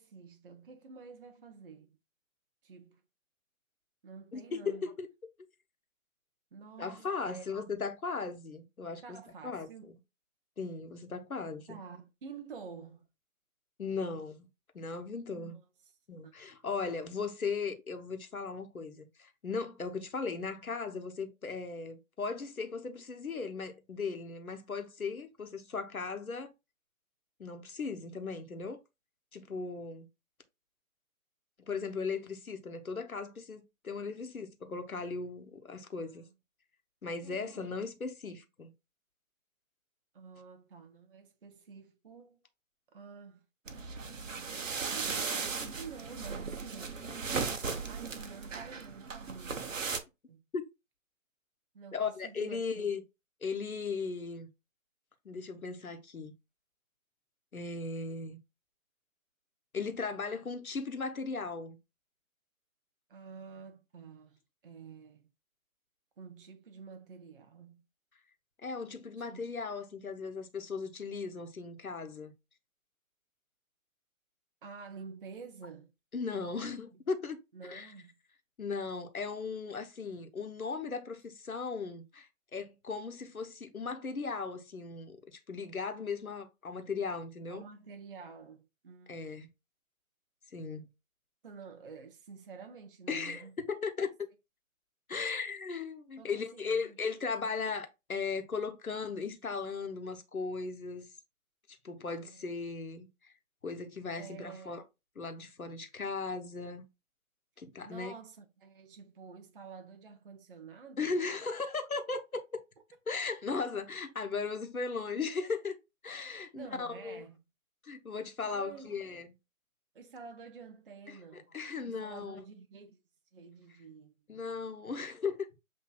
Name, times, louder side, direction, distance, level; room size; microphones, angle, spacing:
voice 1, 0.0-2.0 2.6-3.0 4.0-4.9 6.5-7.8 9.0-9.9 11.7-13.1 15.3-15.9 16.2-16.3 36.1-36.3 37.2-37.6 40.1-42.4 42.9-43.4 44.9-45.4 45.8-47.0 47.9-49.8 50.3-50.5 51.7-52.8 63.1-65.3 66.2-67.8 69.2-69.5 74.6-75.9 76.9-77.0 77.5-78.1 87.5-89.1 91.4-93.6 96.2-97.0 102.2-102.4 104.1-104.7 107.8-111.1 116.5-117.4 118.4-119.0 119.9-121.6 121.9-123.0 123.3-124.2, right 5 dB, 40° right, 0.5 m, -49 dB
voice 2, 4.3-5.1 6.8-9.2 9.4-9.9 10.6-11.8 13.8-14.5 14.7-15.6 16.1-26.5 27.4-28.8 29.3-30.1 31.7-36.2 37.0-38.7 50.5-50.6 51.9-53.0 53.4-54.5 55.2-56.3 57.5-58.4 59.7-61.8 68.6-72.3 76.1-77.4 77.7-77.9 78.6-87.7 89.1-89.5 90.5-90.9 93.1-94.1 95.1-101.1 101.7-103.3 103.6-104.8 105.2-106.8 107.6-108.1 111.0-112.2 113.1-115.8 116.0-117.2 117.8-119.3 121.5-122.4 124.3-125.5, left 4 dB, 85° left, 1.0 m, -37 dB
sound 1, 43.7-50.0, right 5 dB, 65° right, 0.9 m, -37 dB
7.6 x 2.7 x 2.3 m
figure-of-eight pair, 140°, 42 cm